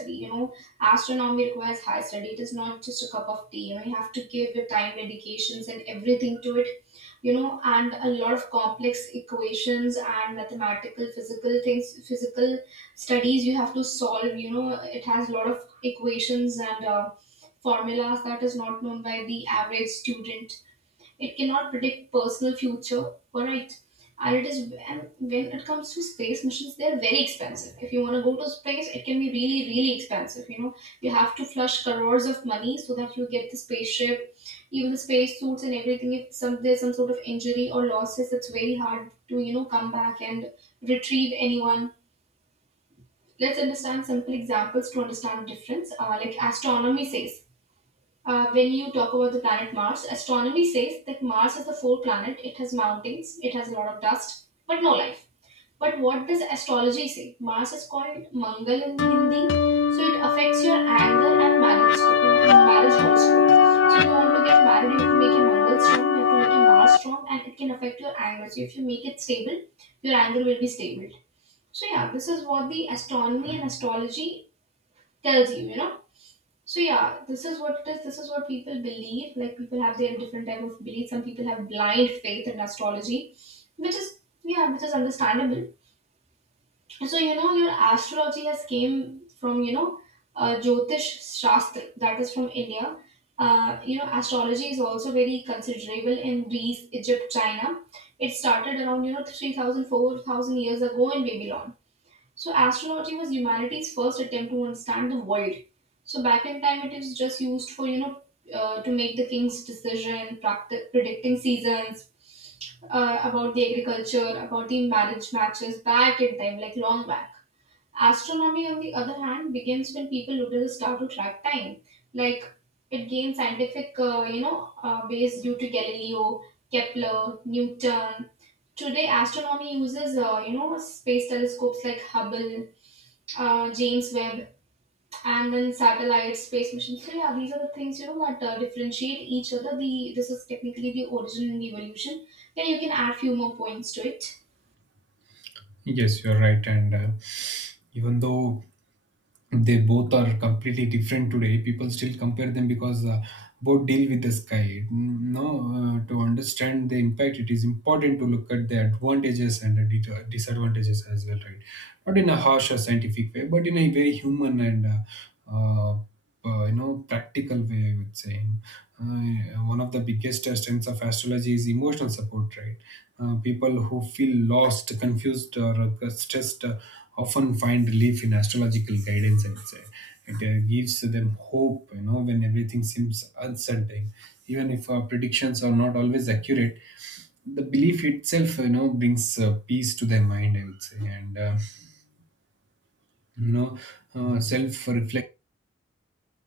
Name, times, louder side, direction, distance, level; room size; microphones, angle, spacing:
voice 1, 0.0-17.1 17.6-20.6 21.2-23.8 24.2-40.5 40.8-41.9 43.4-47.3 48.2-54.4 54.7-55.2 55.8-59.6 59.9-69.6 70.0-71.2 71.7-74.4 75.2-76.0 76.7-84.1 84.4-85.7 86.9-90.0 90.4-93.0 93.4-101.7 102.4-105.6 106.1-112.0 112.3-117.4 117.9-121.8 122.1-122.5 122.9-128.2 128.8-132.7 133.3-134.5 135.1-142.2 142.6-144.4, right 3 dB, 35° right, 2.3 m, -26 dB
sound 1, 59.0-67.0, left 7 dB, 90° left, 0.5 m, -18 dB
voice 2, 145.9-148.6 149.5-166.1 166.4-191.9 193.4-195.2, right 1 dB, 80° right, 2.1 m, -25 dB
12.0 x 6.9 x 3.5 m
head